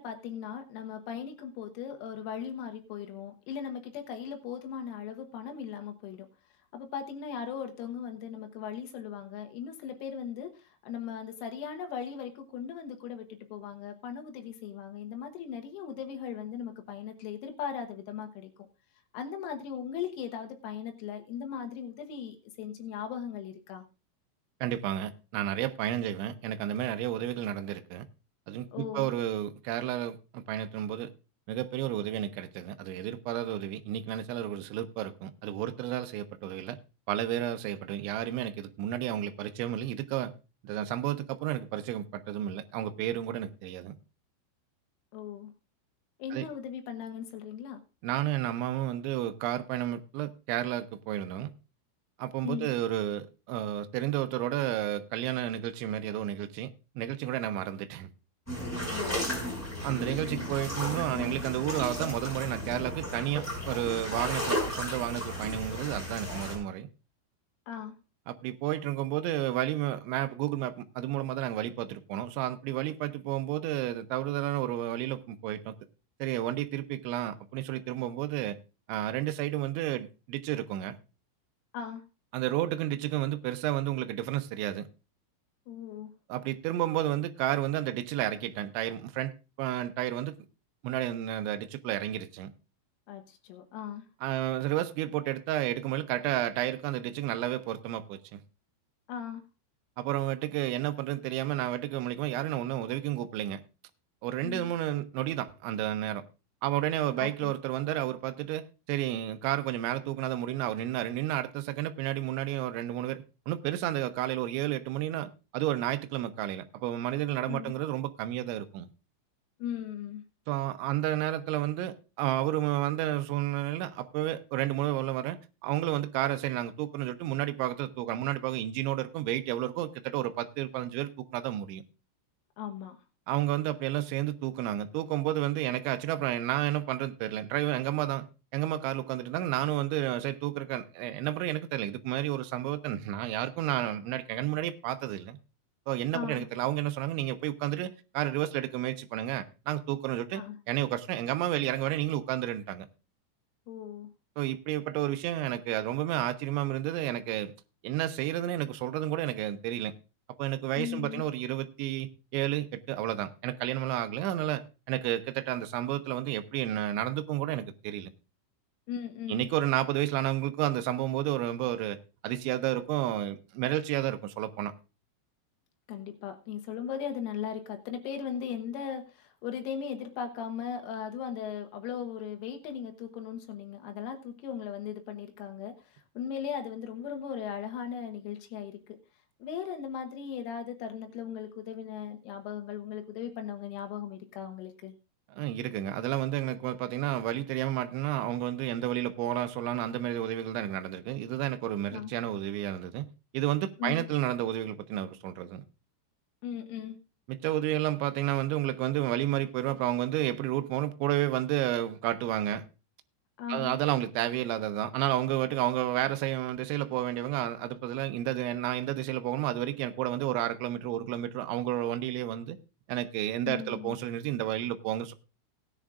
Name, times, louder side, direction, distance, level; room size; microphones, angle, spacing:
voice 1, 0.0-6.3 6.7-10.5 10.8-18.5 19.1-23.8 28.7-29.1 45.1-45.5 46.2-47.8 52.4-52.7 58.9-59.3 67.7-67.9 81.7-82.0 85.7-86.1 93.1-94.0 99.1-99.4 104.4-104.7 107.2-107.5 117.5-117.7 119.6-120.2 132.6-133.0 146.1-146.5 150.3-150.6 153.7-154.1 160.8-161.2 168.9-169.5 175.9-188.8 189.4-194.9 201.9-202.1 203.8-204.1 206.4-207.0 213.4-213.8 223.5-224.0, left 8 dB, 90° left, 4.0 m, -38 dB
voice 2, 24.6-28.0 28.5-31.1 31.5-36.8 37.1-40.3 40.6-43.9 46.3-46.5 48.0-51.5 52.2-56.7 57.0-58.1 58.7-58.9 59.8-66.9 68.3-75.8 76.2-78.6 78.9-81.0 82.3-84.9 86.3-90.4 90.8-92.5 94.2-98.4 100.0-103.6 104.2-106.2 106.6-118.9 120.5-131.8 133.3-138.3 138.5-145.4 145.9-152.9 154.4-157.5 157.8-159.9 160.4-168.1 169.3-172.0 172.2-174.7 195.3-203.1 203.3-205.6 207.3-212.6 213.5-222.6 222.9-225.1, right 13 dB, 80° right, 2.8 m, -31 dB
sound 1, 58.5-66.5, left 1 dB, 5° left, 5.2 m, -34 dB
18.0 x 9.8 x 2.5 m
omnidirectional pair, 6.0 m